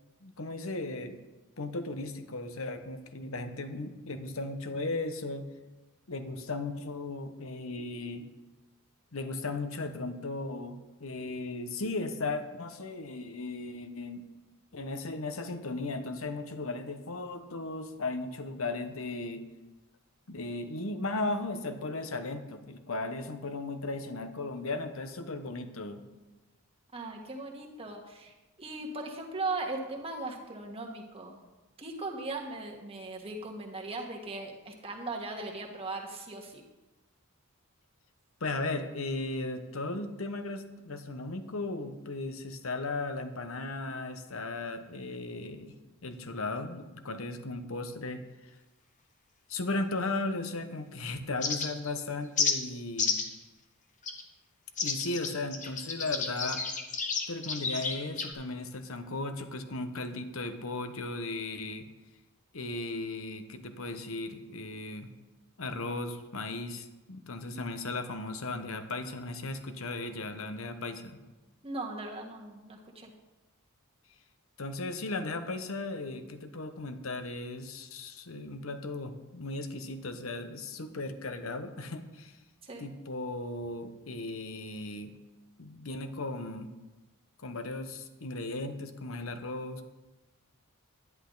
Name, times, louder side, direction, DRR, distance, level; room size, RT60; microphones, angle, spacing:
voice 1, 0.2-1.2 1.6-5.5 6.1-8.3 9.1-14.3 14.7-19.5 20.3-26.0 38.4-45.7 46.0-48.2 49.5-53.2 54.8-56.6 57.3-61.9 62.5-65.1 65.6-71.2 74.6-82.4 82.8-85.1 85.6-86.7 87.4-89.8, left 2 dB, 70° left, 8 dB, 1.0 m, -36 dB
voice 2, 26.9-28.3 28.6-31.4 31.8-36.6 71.6-73.1 82.6-82.8, right 2 dB, 25° right, 1 dB, 1.5 m, -38 dB
sound 1, 51.4-51.9 52.4-52.6 53.0-53.3 54.0-54.2 54.8-58.3, left 5 dB, 35° left, 1.2 m, -31 dB
11.0 x 10.5 x 4.0 m, 1.1 s
head